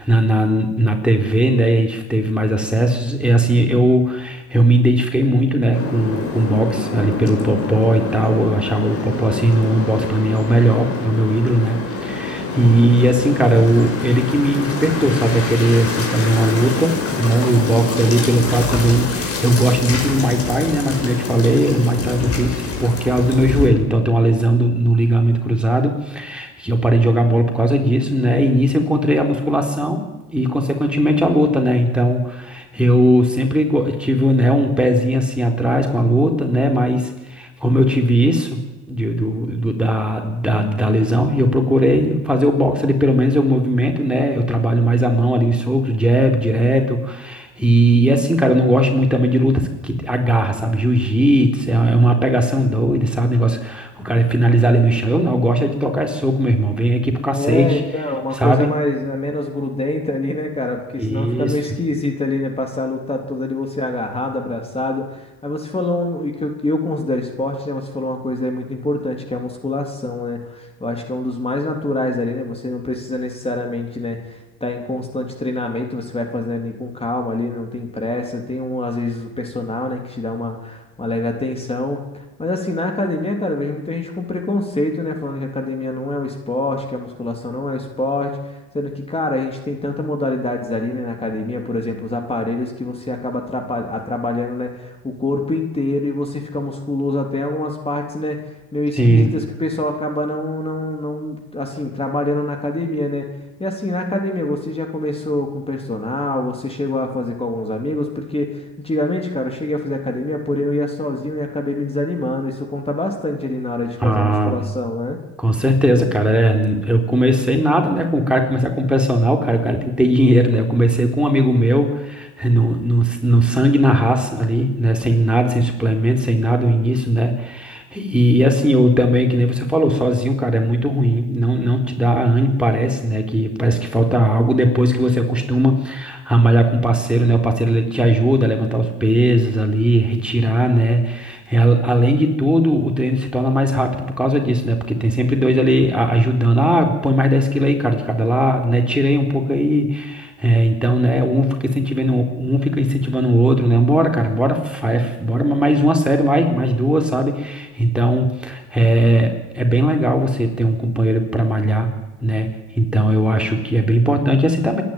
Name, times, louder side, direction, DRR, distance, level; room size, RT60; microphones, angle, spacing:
voice 1, 0.0-30.0 30.3-38.6 38.9-57.8 58.4-58.7 61.0-61.5 99.0-99.3 114.0-114.6 115.4-161.9 162.2-164.8, right 1 dB, 5° right, 3 dB, 4.0 m, -17 dB
sound 1, 5.7-23.7, left 4 dB, 45° left, 5.8 m, -25 dB
voice 2, 57.4-103.3 103.6-115.2, left 2 dB, 15° left, 4 dB, 3.7 m, -25 dB
25.5 x 11.5 x 9.2 m, 1.1 s
supercardioid pair, 85°, 33 cm